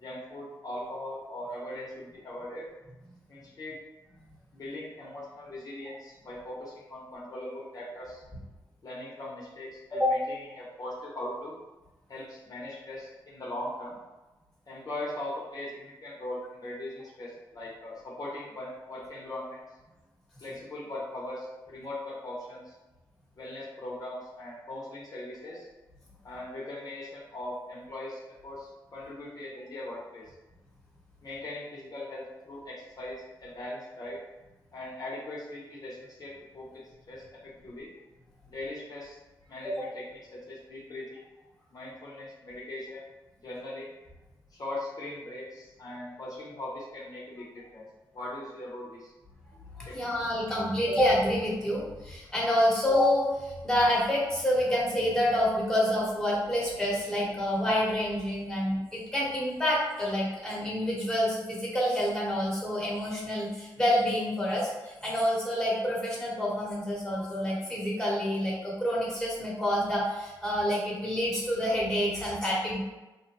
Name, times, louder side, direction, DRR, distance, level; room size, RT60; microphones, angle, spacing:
voice 1, 0.0-2.6 3.3-3.8 4.5-8.2 8.8-11.5 12.1-14.0 14.7-19.6 20.4-22.7 23.4-25.7 26.2-30.2 31.2-34.2 34.7-36.7 37.1-37.9 38.5-39.2 39.5-40.0 40.3-41.2 41.7-43.0 43.4-43.9 44.5-47.9 48.1-49.1 49.9-50.1, left 1 dB, 50° left, -5 dB, 0.8 m, -40 dB
voice 2, 49.8-72.8, equal, 5° left, -5 dB, 1.1 m, -28 dB
3.3 x 2.2 x 2.9 m, 1.1 s
cardioid pair, 75°, 9 cm